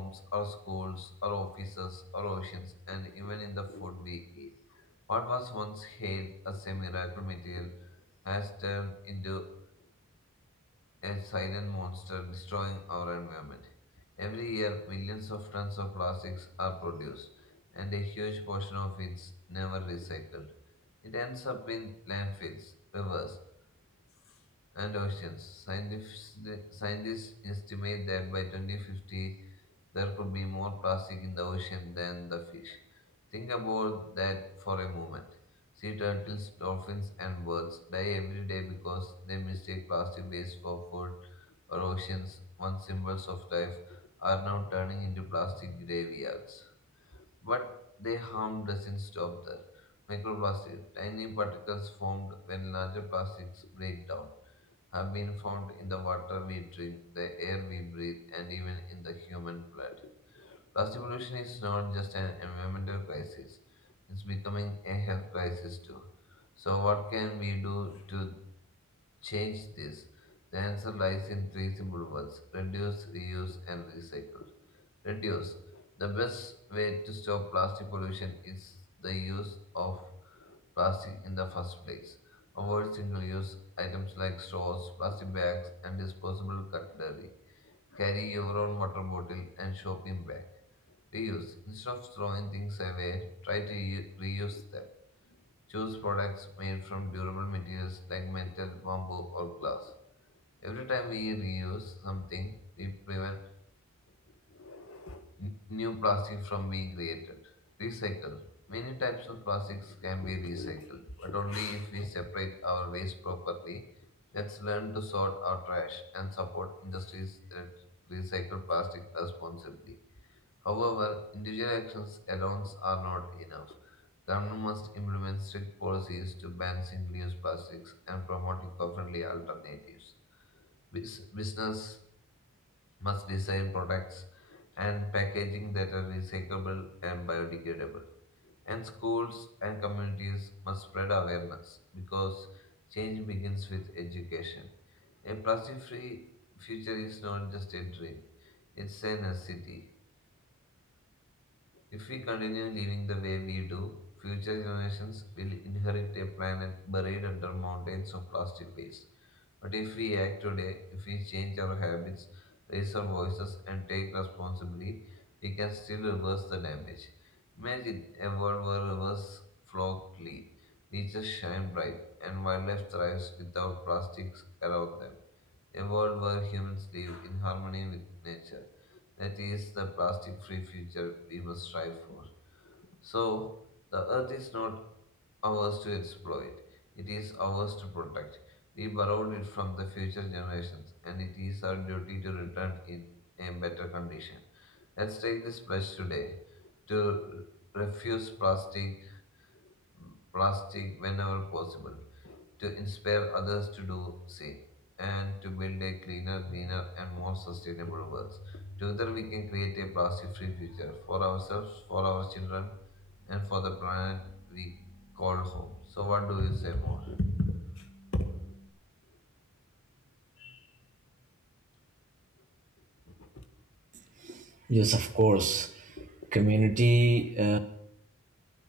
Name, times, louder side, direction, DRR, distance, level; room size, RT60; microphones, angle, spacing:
voice 1, 0.0-4.5 5.1-7.7 8.2-9.5 11.0-13.7 14.2-20.5 21.0-23.4 24.7-29.4 29.9-32.8 33.3-35.3 35.8-46.7 47.1-49.6 50.1-54.3 54.9-63.6 64.1-66.1 66.6-68.4 69.2-74.5 75.0-78.7 79.0-82.2 82.5-87.3 87.6-90.5 91.1-94.9 95.7-99.9 100.6-103.4 104.5-107.4 107.8-108.4 108.7-113.8 114.3-117.7 118.1-120.0 120.6-123.7 124.3-130.1 130.9-132.0 133.0-138.1 138.4-144.7 145.2-146.3 146.6-149.9 151.9-159.0 159.6-167.1 167.6-169.4 169.7-170.4 170.9-175.2 175.7-182.3 182.6-183.5 183.9-184.9 185.4-186.6 187.0-188.4 188.8-193.1 193.4-196.4 196.9-197.5 197.7-199.2 200.0-204.6 205.0-212.7 213.3-214.2 214.5-214.7 215.2-217.9 218.1-218.3 220.4-220.6 223.2-223.3, left 2 dB, 65° left, 8 dB, 1.9 m, -35 dB
sound 1, 207.8-218.7, left 1 dB, 85° left, 5.7 m, -50 dB
voice 2, 224.2-226.0 226.3-227.6, right 2 dB, 35° right, 12 dB, 1.0 m, -25 dB
21.5 x 10.5 x 6.4 m, 0.72 s
head